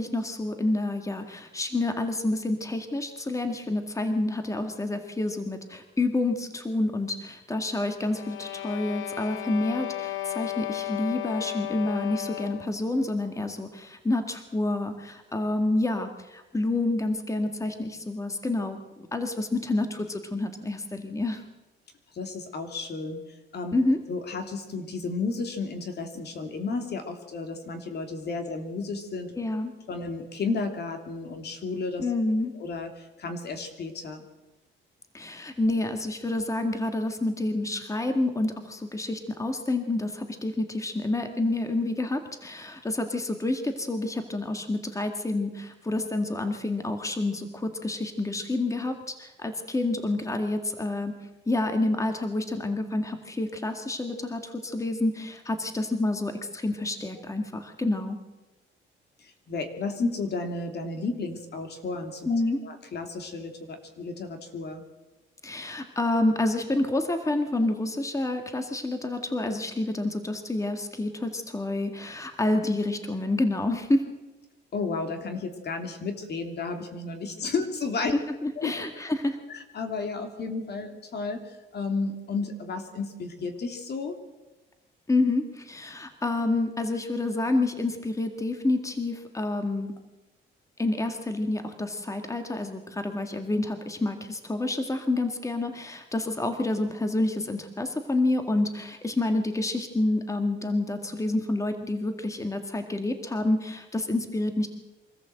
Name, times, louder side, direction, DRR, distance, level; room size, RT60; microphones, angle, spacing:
voice 1, 0.0-21.4 23.7-24.0 29.4-29.7 32.0-32.5 35.1-51.2 51.5-58.2 62.3-62.6 65.4-74.0 78.1-79.4 85.1-89.9 90.8-104.7, left 2 dB, 15° left, 6 dB, 2.0 m, -28 dB
sound 1, 8.0-12.8, left 16 dB, 80° left, 1.2 m, -34 dB
voice 2, 22.1-23.2 23.5-23.7 24.1-29.3 29.9-32.2 32.6-34.2 59.2-64.8 74.7-78.2 78.6-78.7 79.5-84.1, left 4 dB, 55° left, 5 dB, 2.8 m, -33 dB
24.0 x 14.0 x 7.8 m, 1.1 s
cardioid pair, 90°, 20 cm